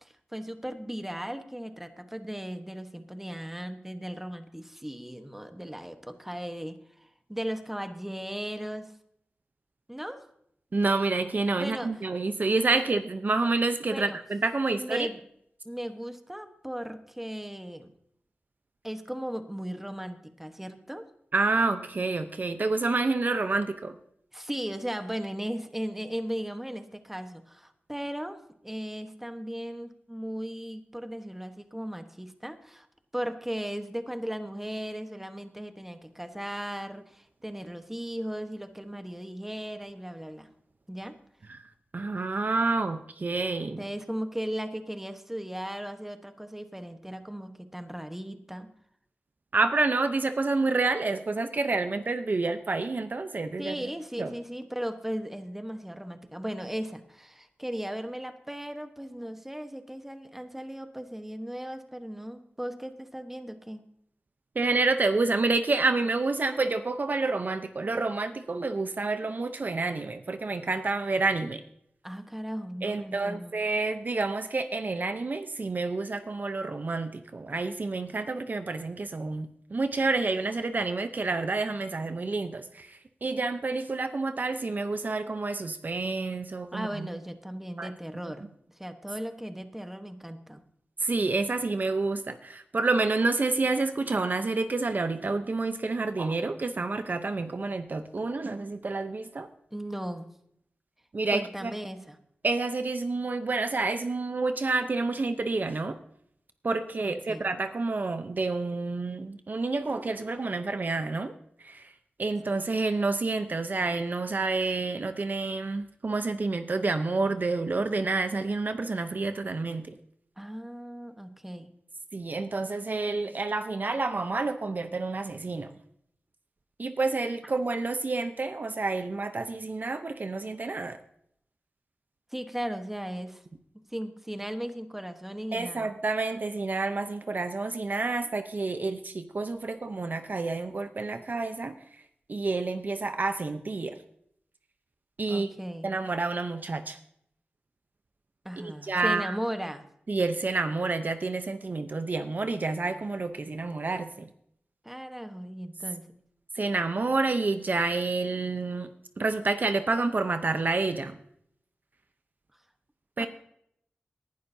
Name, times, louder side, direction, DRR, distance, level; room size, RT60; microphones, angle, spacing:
voice 1, 0.0-8.9 9.9-10.2 11.6-11.9 13.9-14.2 14.7-15.2 15.6-17.9 18.8-21.1 24.3-32.9 33.1-40.5 40.9-41.1 43.8-48.7 53.6-63.8 68.5-68.7 72.0-73.5 86.7-88.5 88.8-90.6 99.7-100.3 101.3-102.2 107.0-107.4 120.4-121.7 132.3-133.4 133.9-135.9 145.3-145.9 148.4-149.8 154.8-156.0 163.2-163.3, equal, 5° right, 7 dB, 1.1 m, -37 dB
voice 2, 10.7-15.1 21.3-24.0 41.5-43.8 49.5-53.8 54.2-54.3 64.5-71.6 72.8-87.1 87.8-87.9 91.0-99.5 101.1-101.7 102.4-106.0 106.6-111.3 111.6-111.9 112.2-119.9 122.1-125.8 126.8-131.0 135.5-141.8 142.3-144.0 145.2-145.5 145.8-147.0 148.6-149.4 150.1-154.3 156.5-161.2 163.2-163.3, right 3 dB, 50° right, 9 dB, 0.7 m, -29 dB
19.0 x 11.5 x 2.7 m, 0.70 s
wide cardioid pair, 95°, 4 cm